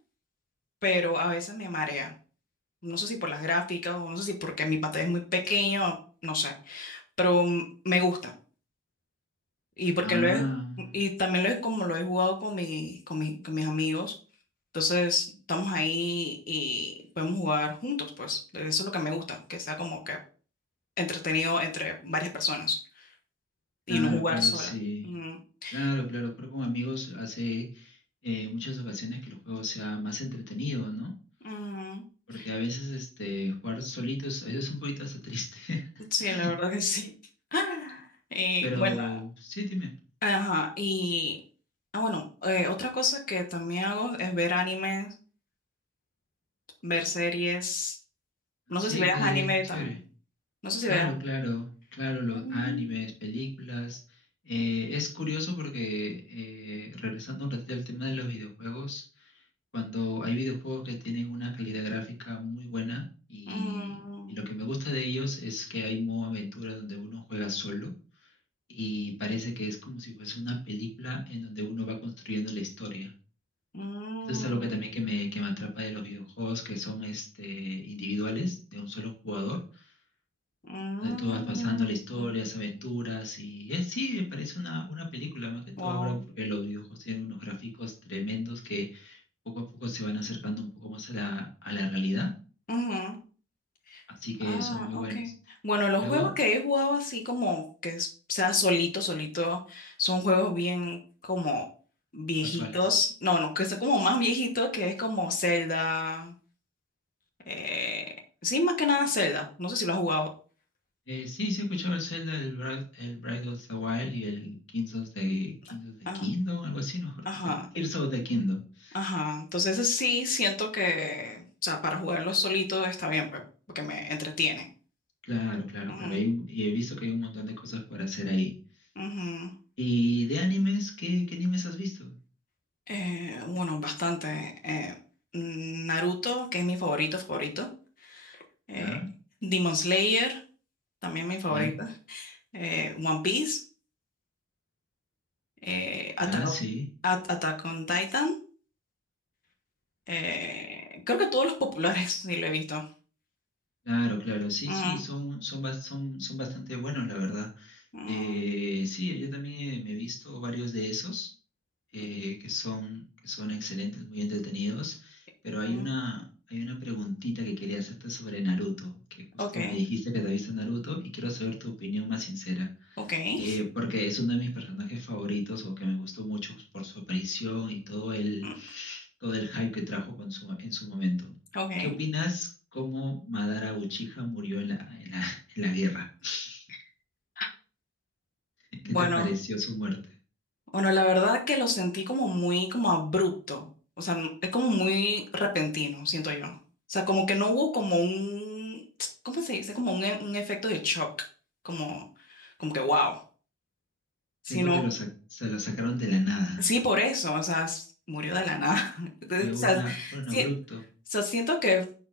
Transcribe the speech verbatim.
pero a veces me marea. No sé si por las gráficas o no sé si porque mi pantalla es muy pequeño, no sé, pero, mm, me gusta. Y porque lo he Ah, y también lo he como lo he jugado con mi con mi con mis amigos, entonces estamos ahí y podemos jugar juntos, pues, eso es lo que me gusta, que sea como que entretenido entre varias personas y no claro, jugar claro, sola. sí. Ujú. Claro, claro, jugar con amigos hace eh, muchas ocasiones que el juego sea más entretenido, ¿no? Ujú. Porque a veces este, jugar solitos a veces es un poquito hasta triste. Sí, la verdad que sí. Y bueno, Pero sí, dime. ajá, y, ah, bueno, eh, otra cosa que también hago es ver animes, ver series. No sé si Sí, veas qué anime tam chévere. no sé si veas. Claro, claro, claro, los Mm, animes, películas. Eh, es curioso porque, eh, regresando un ratito al tema de los videojuegos, cuando hay videojuegos que tienen una calidad gráfica muy buena y, y lo mm, que me gusta de ellos es que hay modo aventura donde uno juega solo y parece que es como si fuese una película en donde uno va construyendo la historia. Eso es algo que también mm, que me, que me atrapa de los videojuegos que son este, individuales, de un solo jugador donde tú vas pasando la mm, historia, las aventuras y es, sí, me parece una, una película más que todo ahora guau, porque los videojuegos tienen unos gráficos tremendos que poco a poco se van acercando un poco más a la, a la realidad, ujú. así que son Ah, muy okey. buenos. Bueno, los juegos Luego, que he jugado así como que s sea solito, solito, son juegos bien como casuales. viejitos. No, no, que son como más viejitos, que es como Zelda, eh, sí, más que nada Zelda, no sé si lo has jugado. Eh, sí, sí he escuchado el Zelda, el Breath, el Breath of the Wild y el Kings of the, Kings of the Ajá, Kingdom, algo así, no me acuerdo cómo se llama. ajá, Tears of the Kingdom. ajá. Entonces, ese sí siento que, o sea, para jugarlo solito está bien, pues, porque me entretiene. Claro, claro, claro. Hay Ujú, un- y he visto que hay un montón de cosas por hacer ahí. ujú. ¿Y de animes? ¿Qué, qué animes has visto? Eh, bueno, bastante. Eh, mm, Naruto, que es mi favorito, favorito. Eh, ¿Ya? Demon Slayer, también mi ¿Ya? favorita. Eh, One Piece, eh, Attack, ¿Ya? on- Sí. At- Attack on Titan. Eh, creo que todos los populares sí lo he visto. Claro, claro. Sí, sí, Mm, son, son, bas- son, son bastante buenos, la verdad. mm, Eh, sí, yo también eh, me he visto varios de esos eh, que son, que son excelentes, muy entretenidos, pero hay mm. una, hay una preguntita que quería hacerte sobre Naruto, que Ok, justo me dijiste que te has visto Naruto y quiero saber tu opinión más sincera, ok. eh, porque es uno de mis personajes favoritos o que me gustó mucho por su aparición y todo el, Mm, todo el hype que trajo con su, en su momento. ¿Qué ok. opinas cómo Madara Uchiha murió en la, en la, en la guerra? ¿Qué te Bueno, pareció su muerte? bueno, la verdad que lo sentí como muy como abrupto. O sea, n- es como muy repentino, siento yo. O sea, como que no hubo como un, ¿cómo se dice? Como un, e- un efecto de shock, como, como que wow. Siento que Sino, lo sac- se lo sacaron de la nada. sí, por eso, o sea, s- murió de la nada. Entonces, Fue o sea, una, fue un sí, o abrupto. sea, siento que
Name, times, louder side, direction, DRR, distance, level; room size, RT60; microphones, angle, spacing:
voice 1, 0.8-2.1 2.8-6.0 6.2-8.3 9.8-10.5 10.9-14.1 14.7-20.2 21.0-22.8 23.9-24.7 25.0-25.9 29.5-29.6 31.4-32.0 32.3-32.5 36.1-37.1 37.5-39.2 40.2-41.4 41.9-45.1 46.8-48.0 48.7-50.0 50.6-51.1 52.3-52.9 63.5-64.4 73.7-74.7 80.6-81.8 82.2-82.3 85.8-86.2 92.7-93.2 93.9-94.0 94.4-95.3 95.6-101.6 102.1-106.3 107.5-108.0 108.4-110.3 116.1-116.2 117.2-117.6 118.9-123.4 123.7-124.7 125.9-126.2 129.0-129.5 132.9-134.9 135.3-137.7 138.0-138.4 138.7-139.0 139.4-140.4 141.0-143.6 145.6-146.5 147.0-148.4 150.1-152.9 154.7-155.0 157.9-158.3 165.7-165.9 169.4-169.8 173.0-173.6 178.4-178.5 181.5-181.9 187.4-187.5 188.8-189.3 190.7-193.7 194.0-196.6 196.9-198.8 199.2-201.1 201.6-202.0 202.3-203.2 204.4-204.8 206.6-210.4 211.1-211.8, left 2 dB, 45° left, 3 dB, 1.2 m, -29 dB
voice 2, 10.0-11.0 23.9-25.1 25.7-28.0 28.2-31.1 32.3-36.5 38.6-39.9 48.8-50.0 50.9-54.0 54.4-59.0 59.7-64.0 64.3-67.9 68.7-73.1 74.2-79.9 81.0-89.2 89.5-92.3 94.2-95.3 96.0-96.3 102.4-102.9 111.1-119.1 125.2-128.5 129.8-132.1 138.7-139.1 141.5-141.8 146.2-146.9 153.9-161.3 161.9-168.9 169.3-181.3 181.8-186.7 188.8-190.0 204.5-206.6 209.4-210.8, left 1 dB, 65° left, 1 dB, 2.6 m, -33 dB
10.5 x 4.7 x 4.0 m, 0.38 s
head